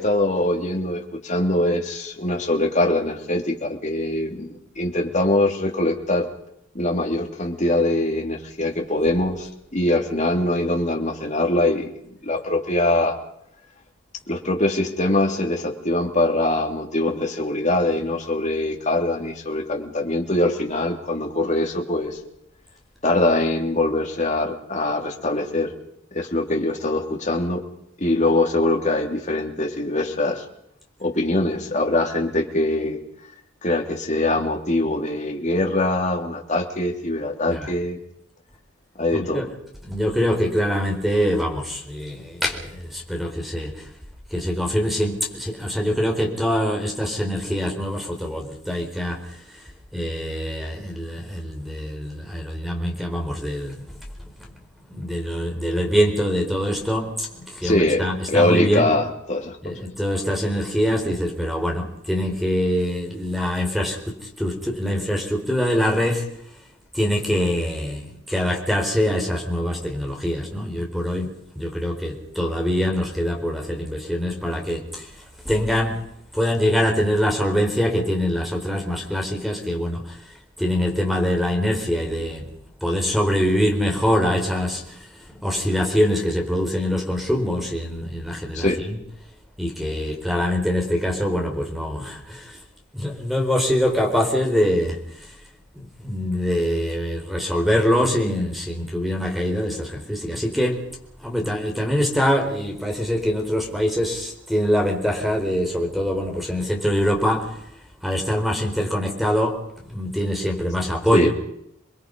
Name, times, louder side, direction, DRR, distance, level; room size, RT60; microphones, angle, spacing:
voice 1, 0.0-6.3 6.7-11.9 12.2-13.2 14.3-22.2 23.0-25.7 26.1-27.6 28.0-30.4 31.0-33.0 33.6-38.0 39.0-39.4 57.6-59.7 88.5-88.8 111.1-111.3, left 1 dB, 35° left, 3 dB, 3.2 m, -23 dB
voice 2, 39.1-39.5 39.8-43.9 44.3-53.9 54.9-58.9 59.6-66.2 66.9-71.3 71.5-75.1 75.4-76.0 76.3-80.2 80.6-82.5 82.8-89.0 89.6-92.6 92.9-95.3 95.7-100.8 101.2-107.7 108.0-111.3, equal, ahead, 1 dB, 4.5 m, -24 dB
28.5 x 21.5 x 5.4 m, 0.74 s
head